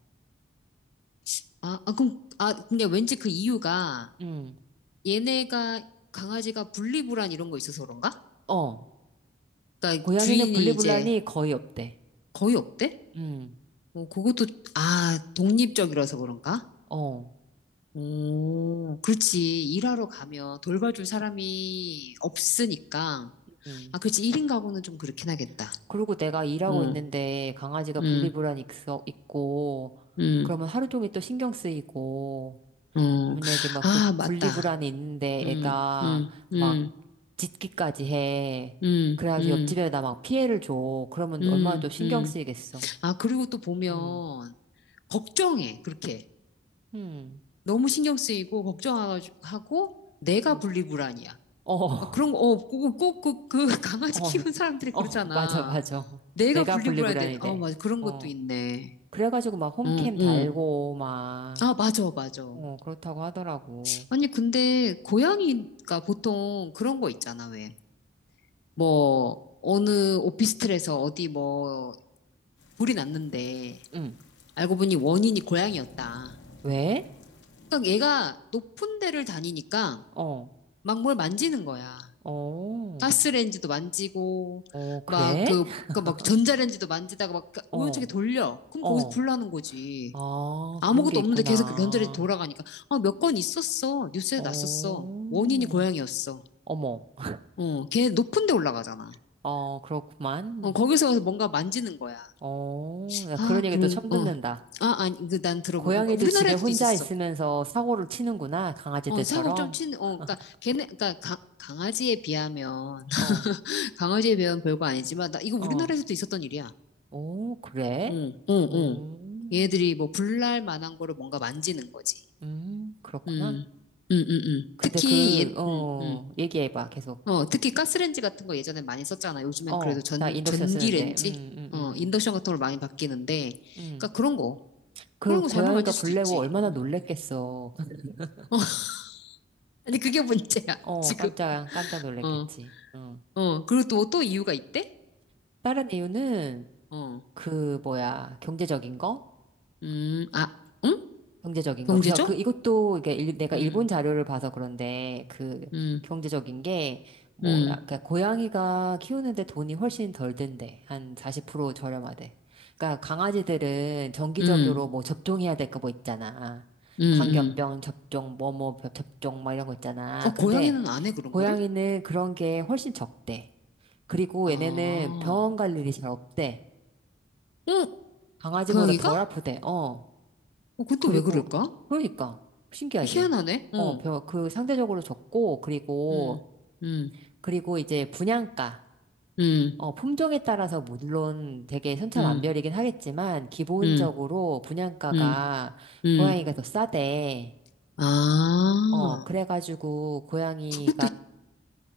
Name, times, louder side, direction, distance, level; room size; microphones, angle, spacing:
voice 1, 1.3-2.1 2.4-4.1 5.0-5.8 6.1-8.1 9.8-11.1 12.3-12.9 13.9-14.5 14.7-16.6 17.9-23.3 23.7-25.8 26.7-27.0 28.0-28.3 30.2-30.5 32.9-34.6 35.4-35.8 36.0-36.9 38.8-39.7 41.4-42.3 42.8-44.5 45.1-46.2 47.7-49.9 50.2-51.3 52.1-55.8 56.4-58.9 59.8-60.5 61.6-62.7 63.8-67.7 68.8-69.4 69.6-72.0 72.8-73.8 74.6-76.3 77.7-80.0 80.8-82.1 83.0-84.6 85.1-85.7 85.9-87.4 87.7-90.1 90.8-96.4 97.6-99.2 100.6-102.3 103.1-104.3 104.8-106.9 109.1-116.7 118.1-119.0 119.5-122.1 123.3-123.7 124.1-126.2 127.3-131.4 131.7-134.6 135.3-136.0 136.3-136.4 136.7-136.8 138.5-139.4 139.9-140.8 141.0-141.3 141.7-142.5 143.4-144.8 146.9-147.2 149.8-150.5 150.8-151.0 151.9-152.3 153.5-153.8 155.7-156.0 157.4-157.8 164.4-164.8 167.0-167.5 170.2-171.6 174.5-175.4 177.7-177.9 178.7-179.2 180.9-181.7 183.0-184.0 186.1-186.4 186.8-187.1 189.4-189.7 192.1-192.4 193.8-194.1 195.1-195.4 196.0-196.4 198.0-199.2 200.7-201.1, left 6 dB, 65° left, 0.3 m, -26 dB
voice 2, 4.2-4.6 8.5-8.8 10.0-11.9 13.2-13.5 16.9-17.3 23.7-23.9 25.9-29.0 29.3-29.9 30.4-32.6 33.3-33.8 34.3-36.2 36.6-36.8 37.4-38.7 39.2-42.9 43.9-44.2 46.9-47.4 50.5-50.6 51.7-52.2 54.1-54.4 54.9-56.2 56.5-57.6 58.0-58.3 59.1-61.6 62.5-64.1 73.9-74.1 76.6-77.0 80.2-80.5 82.2-83.1 84.7-86.3 87.7-88.0 88.8-89.1 90.1-92.2 94.4-95.8 96.7-97.4 99.4-100.8 102.4-104.6 105.8-109.8 110.0-110.4 113.2-113.4 115.6-115.9 117.1-118.1 118.7-119.8 122.4-123.6 124.8-127.2 129.7-132.1 133.8-134.1 135.0-138.5 140.9-142.2 142.6-143.2 145.6-146.7 147.4-149.2 151.4-155.7 156.1-162.3 162.6-166.6 167.2-170.7 171.3-173.5 174.1-176.6 178.4-180.0 181.1-181.4 181.9-182.4 182.7-183.3 183.8-186.4 187.4-188.8 189.8-197.5 198.9-201.1, right 3 dB, 30° right, 0.3 m, -30 dB
sound 1, 72.6-78.1, left 2 dB, 80° left, 1.0 m, -52 dB
15.5 x 5.6 x 4.3 m
head